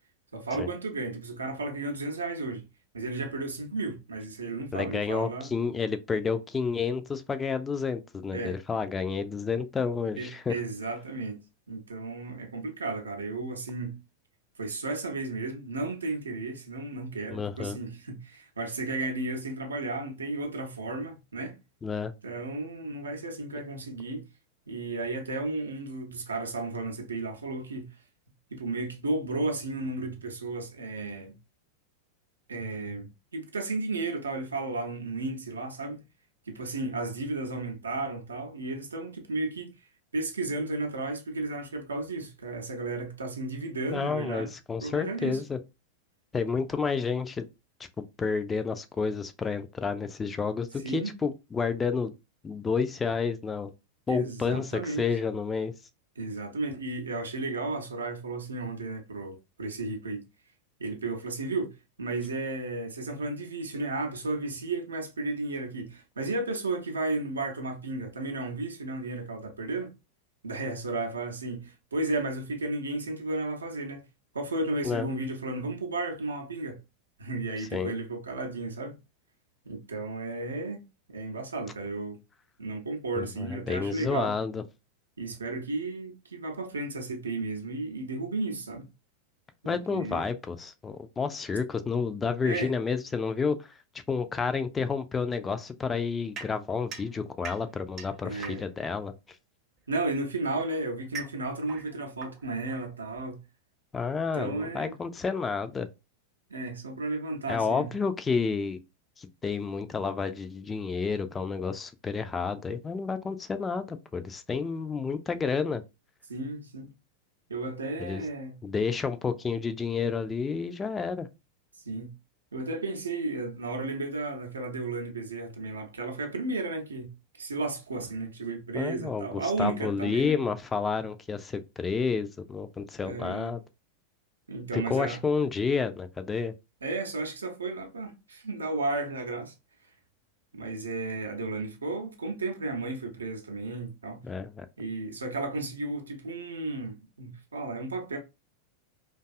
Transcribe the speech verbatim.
Só fala Sim. quanto ganha. Tipo, se o cara fala que ganhou duzentos reais hoje, mas ele já perdeu cinco mil. Mas isso aí ele não Ele fala, ele ganhou, fala, quin... ele perdeu quinhentos para ganhar duzentos, né? Daí ele é, fala, ah, ganhei duzentão hoje. e- exatamente. Então é complicado, cara. Eu, assim, foi só essa vez mesmo, não tenho interesse, não, não quero. Tipo Aham, assim, eu acho que você quer ganhar dinheiro sem trabalhar, não tem outra forma, né? né? Então, não vai ser assim que vai conseguir. E aí até um, um do- dos caras que estavam falando na C P I lá falou que, tipo, meio que dobrou, assim, o número de pessoas é, que tá sem dinheiro, tal. Ele fala lá um, um índice lá, sabe? Tipo assim, as dívidas aumentaram, tal. E eles estão, tipo, meio que pesquisando, estão indo atrás, porque eles acham que é por causa disso. Que essa galera que tá se endividando, na Não, verdade, mas com por conta disso. certeza. Tem muito mais gente, tipo, perdendo as coisas para entrar nesses jogos do que, Sim, tipo, guardando dois reais na poupança que exatamente. seja no mês. Exatamente. E eu achei legal, a Soraya falou assim ontem, né, pro, pro esse rico aí. Ele pegou e falou assim, viu, mas é, vocês estão falando de vício, né? Ah, a pessoa vicia e começa a perder dinheiro aqui. Mas e a pessoa que vai no bar tomar pinga? Também não é um vício, não é um dinheiro que ela tá perdendo? Daí a Soraya fala assim, pois é, mas não fica ninguém incentivando ela a fazer, né? Qual foi a outra vez que você viu Né? um vídeo falando, vamos pro bar tomar uma pinga? E aí, tipo, Sim. ele ficou caladinho, sabe? Então é, é embaçado, cara. Eu não concordo, assim. É Eu até bem acho legal. zoado. E espero que, que vá pra frente essa C P I mesmo e, e derrubem isso, sabe? Mas não vai, Porque, pô. O mó circo. No da Virgínia é, mesmo, você não viu? Tipo, um cara interrompeu o negócio para ir gravar um vídeo com ela para mandar pra filha é... dela. Não, e no final, né? Eu vi que no final todo mundo foi tirar foto com ela e tal. Ah, Então, não vai é, acontecer nada. é só pra levantar, É assim. óbvio que, que tem muita lavagem de dinheiro, que é um negócio super errado aí, mas não vai acontecer nada, pô. Eles têm muita grana. Sim, sim. Eu Eles até... deixam um pouquinho de dinheiro ali e já era. Sim. Eu até pensei, na hora eu lembrei da, daquela Deolane Bezerra também lá, porque ela foi a primeira, né, que, que se lascou, assim, né? Que chegou É, presa e o tal. A Gustavo única também, Lima falaram que ia ser preso, não aconteceu né? nada. Então, mas Ficou acho que a, um dia na cadeia. é, só acho que só foi lá pra dar o ar da graça. Mas é, a Deolane ficou, ficou um tempo, né? A mãe foi presa também e tal. É, é. E, só que ela conseguiu, tipo, um... Como que fala? É um papel.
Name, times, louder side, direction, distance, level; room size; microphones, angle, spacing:
voice 1, 0.3-2.6 2.9-5.5 8.3-8.6 10.2-11.4 11.7-14.0 14.6-21.6 22.2-24.2 24.7-27.9 28.5-31.3 32.5-36.0 36.5-39.7 40.1-44.5 44.8-45.4 50.8-51.1 54.1-55.1 56.2-60.2 60.8-69.9 70.4-74.0 74.3-76.8 77.2-79.0 79.6-80.8 81.1-82.2 82.6-84.3 85.2-88.9 89.6-90.2 92.4-92.7 98.2-98.7 99.9-103.4 104.3-104.9 106.5-107.9 116.3-116.9 117.5-118.5 121.8-122.1 122.5-127.1 127.4-130.4 133.0-133.5 134.5-135.2 136.8-139.5 140.5-144.2 144.8-148.2, right 2 dB, 75° right, 0.6 m, -33 dB
voice 2, 4.7-10.6 17.3-17.8 21.8-22.1 43.9-45.6 46.3-47.5 48.0-50.7 50.9-52.1 52.4-53.7 54.1-55.7 74.8-75.1 77.7-77.9 83.2-84.6 89.7-93.6 94.1-99.1 103.9-105.9 107.5-108.8 109.2-115.8 118.0-118.2 118.6-121.3 128.7-133.6 134.7-136.5 144.2-144.7, left 5 dB, 15° left, 0.3 m, -30 dB
sound 1, 96.4-99.0 100.0-103.3, right 5 dB, 30° right, 0.6 m, -44 dB
2.6 x 2.3 x 2.3 m
figure-of-eight pair, 90°, 0 cm